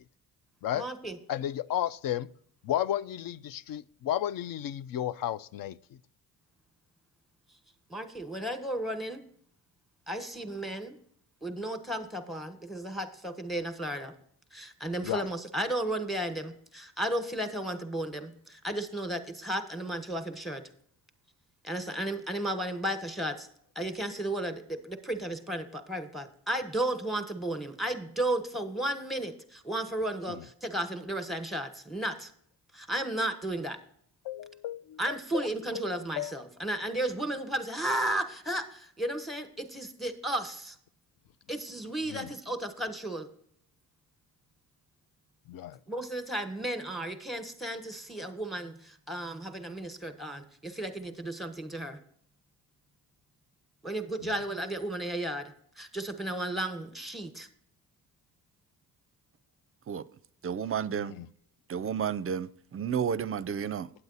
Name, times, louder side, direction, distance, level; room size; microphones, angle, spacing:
voice 1, 0.7-1.2 7.9-9.2 10.1-11.0 11.4-14.1 14.5-20.6 21.6-23.5 23.7-32.3 32.7-33.8 35.0-40.7 41.5-43.3 45.9-52.0 53.8-57.5, right 1 dB, ahead, 1.3 m, -34 dB
voice 2, 1.3-2.3 2.6-5.8 15.0-15.3 30.3-30.4 34.2-35.9 36.2-36.3 42.1-42.3 45.5-45.8 54.2-54.4 61.0-61.3, left 11 dB, 55° left, 0.5 m, -33 dB
voice 3, 60.4-61.2 61.7-63.9, right 7 dB, 35° right, 0.5 m, -31 dB
9.7 x 7.9 x 4.1 m
cardioid pair, 80°, 40 cm